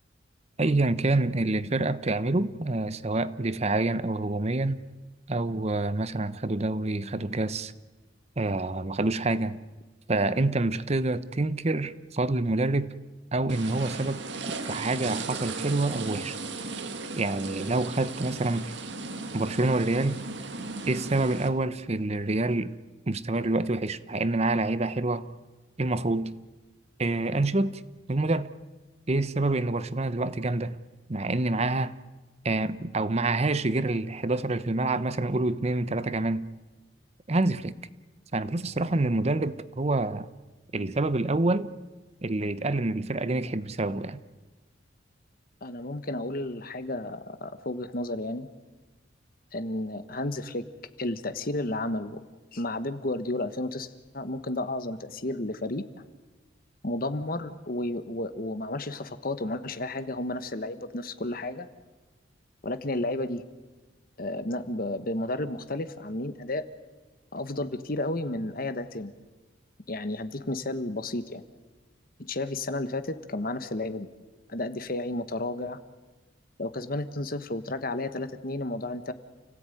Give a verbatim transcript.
أيا كان اللي الفرقة بتعمله، آه، سواء دفاعيا أو هجوميا، أو آه، مثلا خدوا دوري خدوا كاس، آه، ما خدوش حاجة، فأنت مش هتقدر تنكر فضل المدرب أو إن هو سبب في حاجة حصلت حلوة أو وحشة. يعني لو خدت مثلا برشلونة والريال، إيه السبب الأول في إن الريال مستواه دلوقتي وحش مع إن معاه لعيبة حلوة؟ إيه المفروض؟ آه أنشيلوتي المدرب. إيه السبب إن برشلونة دلوقتي جامدة مع إن معاها آه أو معهاش غير ال حداشر اللي في الملعب، مثلا نقولوا اتنين تلاتة كمان؟ هانزي فليك. فأنا بشوف الصراحة إن المدرب هو السبب الأول اللي يتقال إن الفرقة دي نجحت بسببه يعني. انا ممكن اقول حاجه في وجهه نظري، يعني ان هانز فليك التاثير اللي عمله مع بيب جوارديولا ألفين وتسعة ممكن ده اعظم تاثير لفريق مدمر و... و... وما عملش صفقات وما عملش اي حاجه، هم نفس اللعيبه بنفس كل حاجه، ولكن اللعيبه دي آه، بن- ب- بمدرب مختلف عاملين اداء افضل بكتير قوي من اي اداء تاني. يعني هديك مثال بسيط، يعني تشافي السنه اللي فاتت كان معاه نفس اللعيبه دي، اداء دفاعي متراجع، لو كسبان اتنين صفر وتراجع عليها تلاتة اتنين الموضوع انتهى.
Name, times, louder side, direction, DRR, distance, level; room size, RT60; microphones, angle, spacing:
voice 1, 0.6-4.8 5.3-7.7 8.4-9.6 10.1-12.9 13.3-14.2 14.5-16.3 17.1-18.7 19.3-20.2 20.9-22.7 23.1-25.2 25.8-26.3 27.0-27.8 28.1-28.5 29.1-30.8 31.1-31.9 32.4-36.5 37.3-37.7 38.3-40.3 40.7-41.7 42.2-44.2, right 2 dB, 35° right, 15 dB, 0.8 m, -27 dB
sound 1, 13.5-21.5, right 3 dB, 65° right, 1.8 m, -36 dB
voice 2, 45.6-48.5 49.5-50.7 51.0-52.2 52.5-53.9 54.1-55.9 56.8-61.7 62.6-63.4 64.2-66.7 67.3-69.1 69.9-71.4 72.2-74.1 74.5-75.8 76.6-79.1, left 2 dB, 50° left, 11 dB, 1.3 m, -32 dB
29.5 x 17.0 x 9.2 m, 1.2 s
head